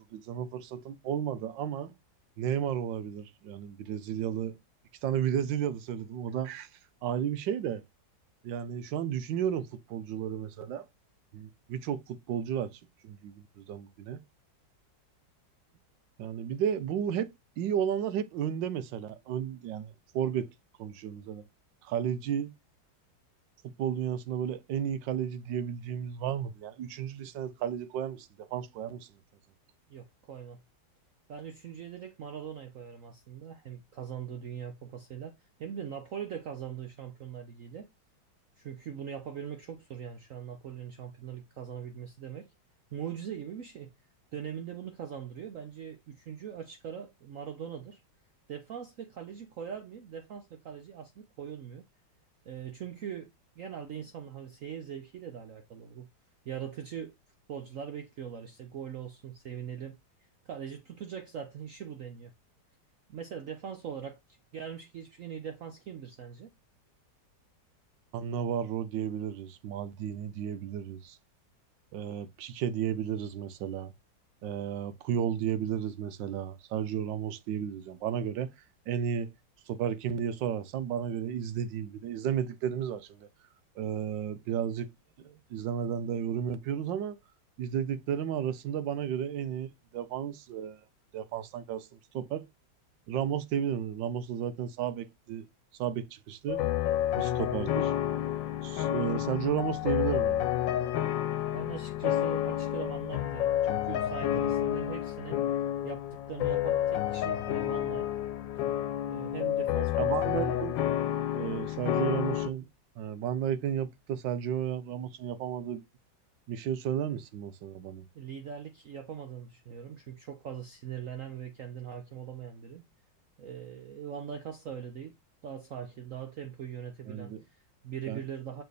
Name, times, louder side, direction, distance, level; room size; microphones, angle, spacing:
voice 1, 0.1-1.9 2.4-4.6 5.0-6.7 7.0-7.8 8.4-10.9 11.3-14.2 16.2-20.5 20.8-21.5 21.8-22.5 23.6-29.1 68.1-71.2 71.9-73.9 74.4-78.5 78.9-79.3 79.7-83.3 83.8-84.9 85.2-87.2 87.6-90.8 91.1-91.9 92.1-92.5 93.1-95.5 95.8-96.6 97.1-97.9 98.6-100.5 110.0-110.8 111.3-112.7 113.0-115.8 116.5-118.0 127.1-127.4 128.1-128.2, right 9 dB, 85° right, 1.4 m, -33 dB
voice 2, 29.9-30.6 31.3-37.9 38.6-42.5 42.9-43.9 44.3-48.0 48.5-51.9 52.5-53.3 53.6-56.1 56.5-57.1 57.5-60.0 60.5-62.3 63.1-64.2 64.5-66.5 101.5-105.4 105.8-108.1 109.1-110.6 118.1-122.8 123.4-125.2 125.4-128.6, right 8 dB, 60° right, 0.9 m, -41 dB
sound 1, 96.5-112.5, left 12 dB, 90° left, 1.4 m, -30 dB
6.6 x 4.3 x 3.3 m
omnidirectional pair, 2.0 m